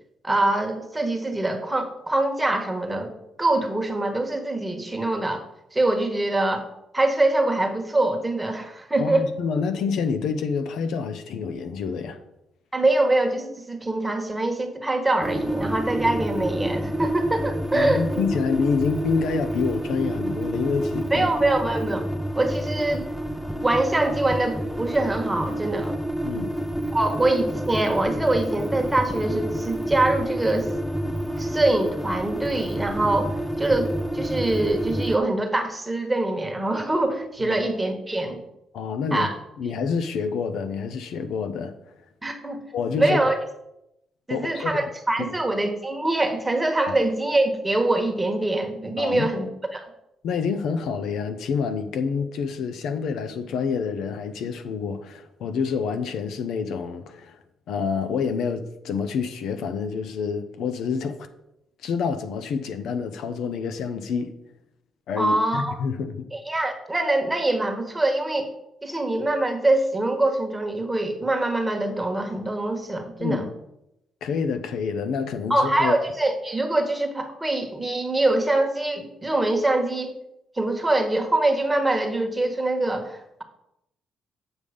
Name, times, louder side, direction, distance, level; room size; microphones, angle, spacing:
voice 1, 0.2-3.1 3.4-5.4 5.7-6.7 6.9-9.3 12.7-18.0 21.1-22.0 22.4-23.1 23.6-26.0 26.9-30.7 31.4-38.4 39.1-39.3 42.2-42.6 43.0-43.4 44.3-49.9 65.2-65.8 66.3-68.5 68.8-73.4 75.5-80.1 80.5-83.4, right 2 dB, 10° right, 1.4 m, -24 dB
voice 2, 9.0-12.2 17.7-21.3 26.2-26.5 37.4-37.6 38.7-39.3 39.6-41.8 42.7-43.2 44.3-44.7 45.3-45.4 49.0-49.3 50.2-57.4 57.7-61.3 61.8-64.3 65.1-66.3 73.2-73.5 74.2-76.0, left 5 dB, 80° left, 0.7 m, -27 dB
sound 1, 15.2-35.2, right 1 dB, 5° left, 0.6 m, -29 dB
8.1 x 5.4 x 5.1 m
cardioid pair, 90°, 0 cm